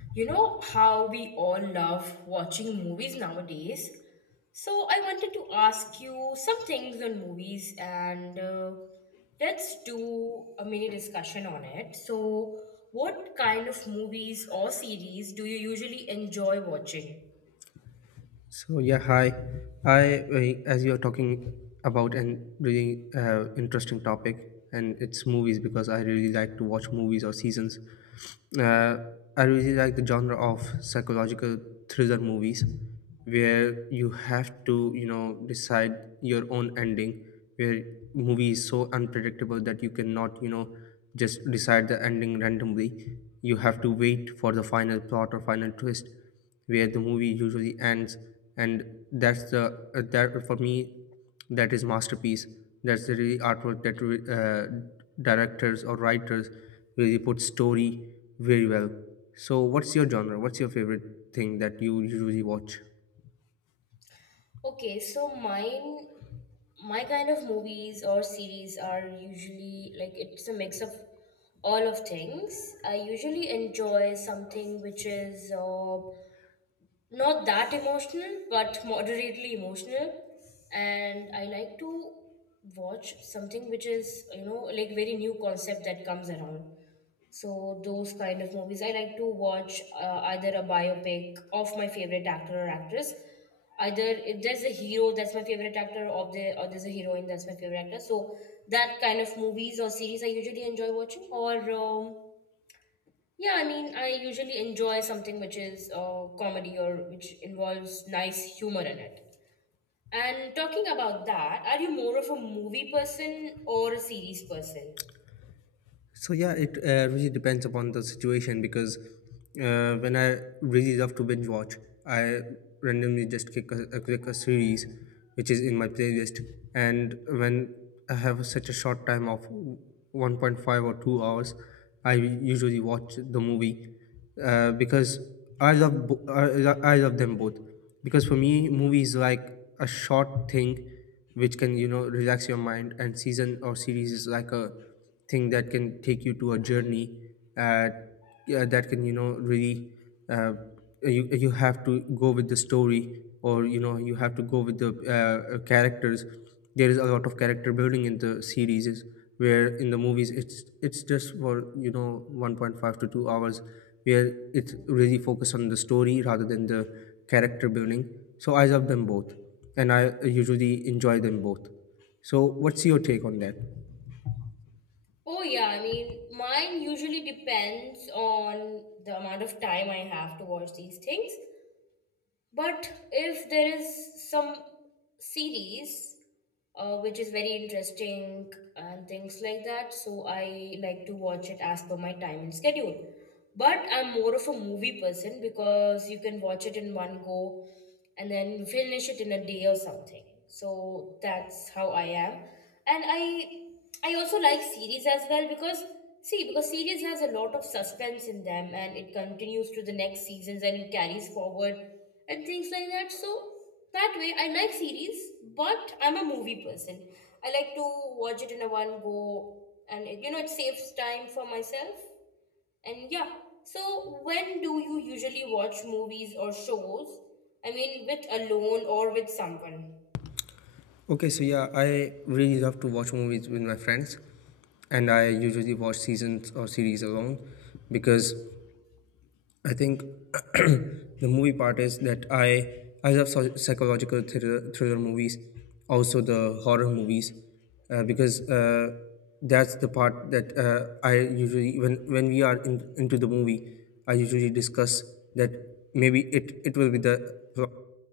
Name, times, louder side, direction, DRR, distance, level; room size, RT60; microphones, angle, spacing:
voice 1, 0.2-3.9 4.5-8.8 9.4-12.5 12.9-17.2 64.1-64.3 64.6-66.1 66.8-70.9 71.6-76.0 77.1-80.1 80.7-82.1 82.6-86.6 87.3-91.3 91.5-93.1 93.8-98.3 98.7-102.1 103.4-109.1 110.1-114.9 175.3-181.4 182.5-184.6 185.2-186.1 186.7-188.5 188.8-193.0 193.5-197.5 198.2-200.2 200.5-202.4 202.9-203.5 204.0-205.8 206.2-211.8 212.3-213.5 213.9-219.5 219.9-221.9 222.8-223.3 223.7-227.1 227.6-229.9, left 4 dB, 30° left, 1 dB, 3.5 m, -31 dB
voice 2, 18.5-21.5 21.8-24.4 24.7-27.8 28.1-29.0 29.4-31.6 31.9-32.8 33.3-36.0 36.2-37.1 37.6-37.8 38.1-40.7 41.1-43.1 43.4-46.0 46.7-48.2 48.6-48.8 49.1-50.9 51.5-52.5 52.8-54.8 55.2-56.5 57.0-57.9 58.4-58.9 59.4-61.0 61.3-62.8 116.2-119.0 119.5-121.7 122.1-122.4 122.8-124.9 125.5-126.5 126.7-127.7 128.1-129.8 130.1-131.5 132.0-133.7 134.4-135.2 135.6-137.5 138.0-139.4 139.8-140.8 141.4-144.7 145.3-147.1 147.6-147.9 148.5-149.8 150.3-150.6 151.0-153.0 153.4-156.2 156.8-159.0 159.4-163.6 164.1-166.9 167.3-168.1 168.4-169.2 169.8-171.6 172.2-173.7 174.2-174.4 231.1-234.2 234.9-237.4 237.9-238.3 239.6-240.0 240.3-240.8 241.2-242.7 243.0-245.4 245.9-247.3 247.9-248.9 249.4-253.6 254.1-255.0 255.3-255.5 255.9-257.2 257.6-257.7, left 12 dB, 85° left, 15 dB, 0.8 m, -26 dB
24.5 x 20.0 x 2.8 m, 0.97 s
cardioid pair, 90°, 30 cm